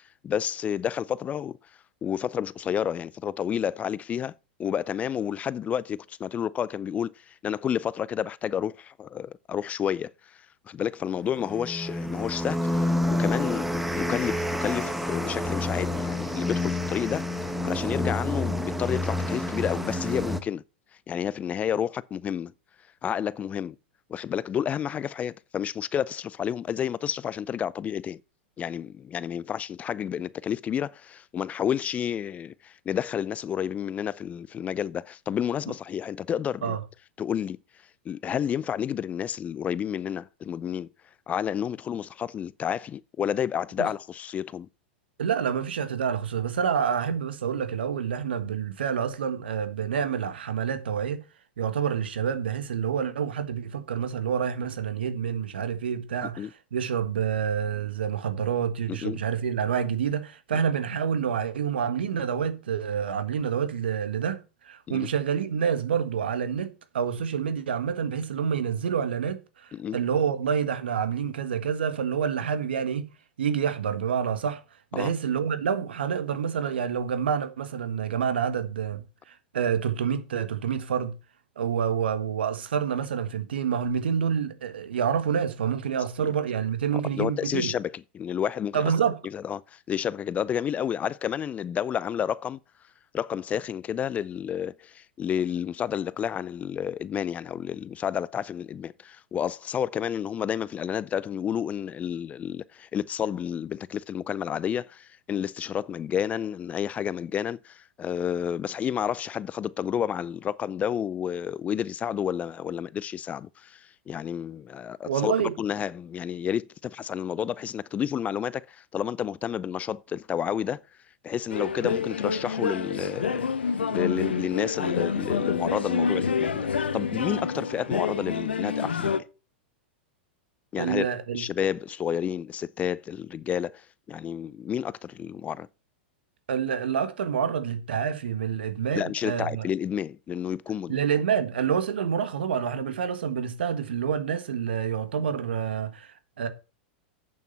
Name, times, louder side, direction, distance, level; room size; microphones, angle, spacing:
voice 1, 0.2-1.6 2.0-4.3 4.6-10.1 10.7-20.6 21.1-22.5 23.0-23.8 24.1-28.2 28.6-36.8 37.2-37.6 38.1-40.9 41.3-44.7 56.4-56.5 58.9-59.2 64.9-65.1 69.7-70.0 74.9-75.1 86.2-86.3 86.9-88.9 89.3-92.6 93.1-120.8 121.2-123.5 123.9-129.2 130.7-131.1 131.3-135.7 138.9-141.0, left 9 dB, 25° left, 0.4 m, -30 dB
sound 1, 11.3-20.4, left 1 dB, 5° right, 1.1 m, -28 dB
voice 2, 45.2-51.2 51.6-64.4 64.6-73.1 73.4-74.6 74.9-81.1 81.6-87.7 88.7-89.2 115.0-115.5 130.8-131.4 136.5-139.7 140.9-146.5, right 7 dB, 80° right, 1.5 m, -28 dB
sound 2, 121.5-129.2, left 6 dB, 90° left, 0.7 m, -27 dB
8.6 x 7.1 x 5.7 m
hypercardioid pair, 105°, 6 cm